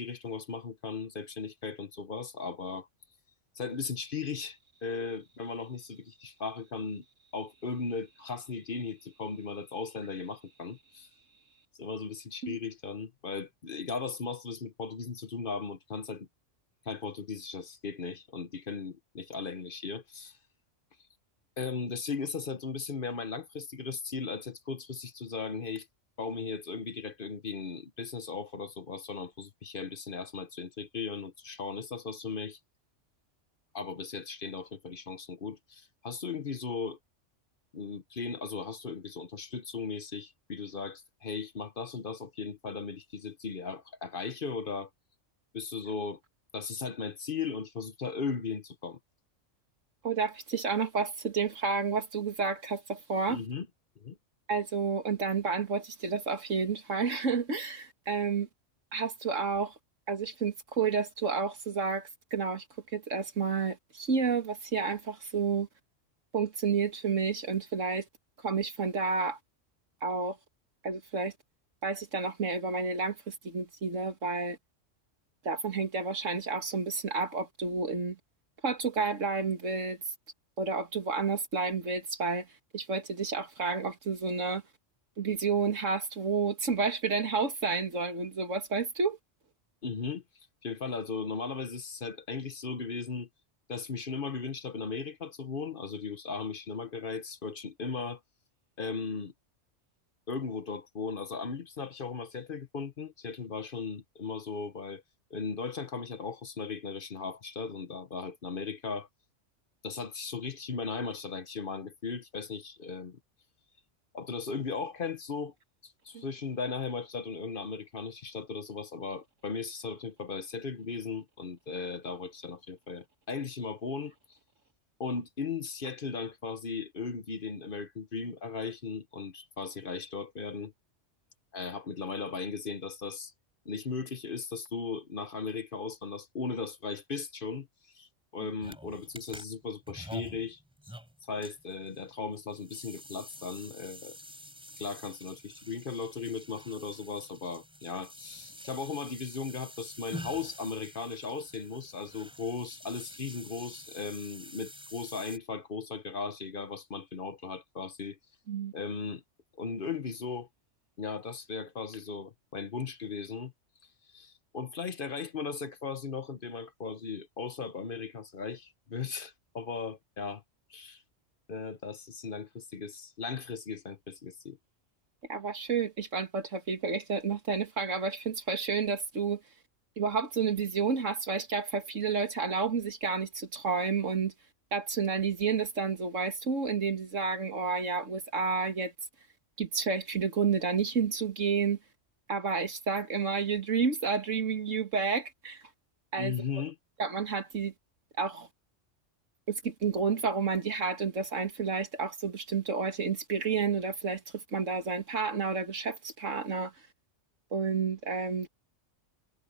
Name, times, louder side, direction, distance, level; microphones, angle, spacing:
voice 1, 0.0-2.9 3.6-7.0 7.3-11.1 11.8-16.3 16.9-20.4 21.6-25.9 26.2-32.6 33.7-37.0 37.7-44.9 45.5-46.2 46.5-49.0 53.3-53.7 54.0-54.2 89.8-90.2 90.6-93.3 93.7-98.2 98.8-99.3 100.3-105.0 105.3-109.1 109.8-113.2 114.1-115.5 115.8-124.4 125.0-130.7 131.5-133.3 133.6-137.7 137.9-138.1 138.3-140.6 141.2-144.2 144.8-158.2 158.7-159.2 159.6-160.5 161.0-163.5 164.1-170.4 170.7-171.0 171.5-174.6 196.2-196.7, left 5 dB, 50° left, 1.1 m, -37 dB
voice 2, 50.0-53.4 54.5-58.5 58.9-59.7 60.1-62.6 62.9-65.7 66.3-68.0 68.4-69.4 70.0-70.4 70.8-71.3 71.8-74.6 75.4-78.2 78.6-80.0 80.6-82.5 82.7-84.6 85.2-89.2 116.1-116.2 138.4-138.5 158.5-158.7 175.3-179.4 180.0-184.3 184.7-188.9 189.6-191.8 192.3-195.6 196.1-196.6 197.0-197.7 198.2-198.5 199.5-206.7 207.5-208.5, right 5 dB, 85° right, 2.5 m, -30 dB
sound 1, 138.6-155.4, equal, 5° right, 5.0 m, -48 dB
omnidirectional pair, 1.3 m